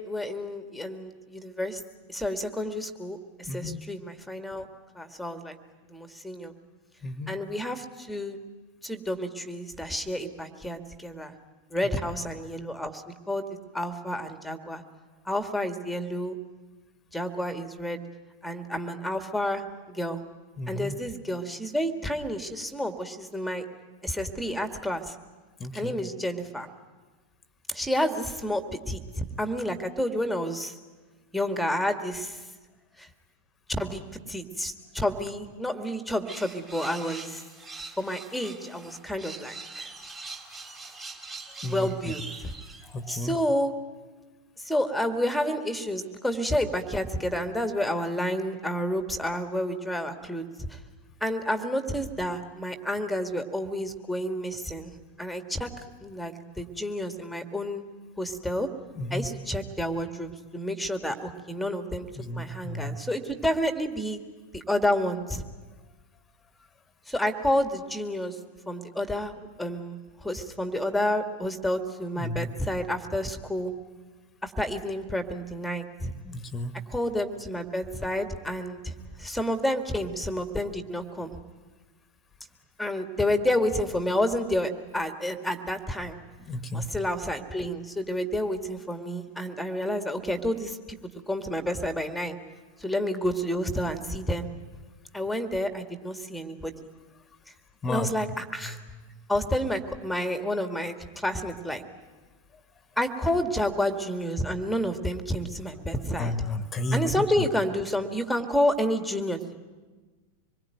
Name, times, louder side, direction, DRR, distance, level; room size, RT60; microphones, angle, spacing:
voice 1, 0.0-1.8 2.1-4.7 4.9-5.6 5.9-6.5 7.3-8.4 8.8-11.3 11.7-13.5 13.7-14.8 15.3-16.4 17.1-18.0 18.4-20.2 20.7-23.6 24.0-25.2 25.7-26.7 27.7-30.8 31.3-32.4 33.0-33.1 33.7-37.4 38.0-39.9 41.7-42.5 43.1-43.7 44.6-50.8 51.2-55.7 56.0-57.9 58.2-58.7 59.1-62.1 62.3-64.2 64.5-65.4 67.1-68.4 68.7-73.7 74.4-76.1 76.9-81.3 82.8-86.2 86.7-91.0 91.3-92.4 92.8-94.5 95.1-96.7 97.9-98.9 99.3-101.8 103.0-106.3 106.9-109.5, left 1 dB, ahead, 7 dB, 2.0 m, -30 dB
voice 2, 3.5-3.8 7.0-7.4 20.6-20.9 25.6-26.0 41.6-41.9 42.9-43.3 59.0-59.3 62.2-63.0 72.2-72.5 76.2-76.8 86.5-86.9 97.8-98.1 106.2-107.1, left 1 dB, 20° left, 11 dB, 1.5 m, -32 dB
sound 1, 36.3-42.9, right 3 dB, 20° right, 3.5 m, -43 dB
25.5 x 22.0 x 9.2 m, 1.3 s
figure-of-eight pair, 90°, 0 cm